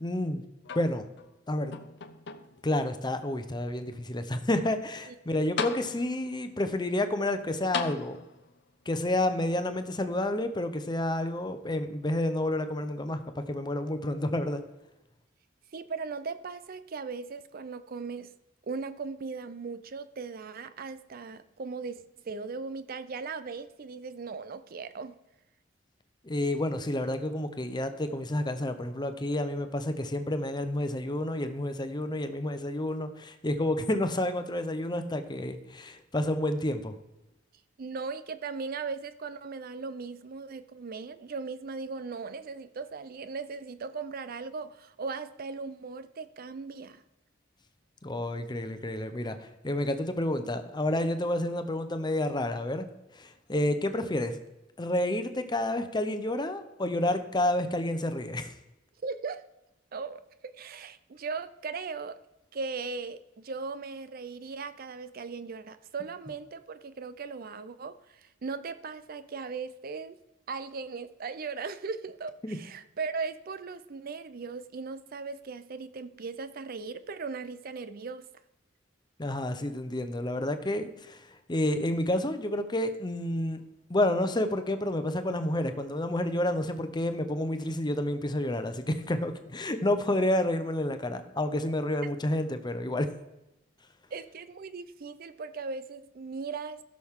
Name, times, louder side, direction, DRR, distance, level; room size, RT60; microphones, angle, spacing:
voice 1, 0.0-0.4 0.7-1.1 1.5-1.7 2.6-8.2 8.9-14.6 26.2-36.9 48.0-52.8 53.1-54.4 54.8-58.5 72.4-72.6 79.2-83.6 83.9-93.1, left 1 dB, 20° left, 8 dB, 0.8 m, -30 dB
sound 1, 0.6-1.3 1.7-2.7 3.4-3.5 5.1-5.2 5.6-6.3 7.7-8.6 9.6-9.7, left 6 dB, 60° left, 0.8 m, -37 dB
voice 2, 15.7-18.3 18.6-25.2 37.8-47.0 59.0-59.4 59.9-62.2 62.5-70.1 70.5-78.2 94.1-96.8, right 4 dB, 50° right, 13 dB, 0.5 m, -38 dB
16.0 x 6.3 x 3.7 m, 0.94 s
head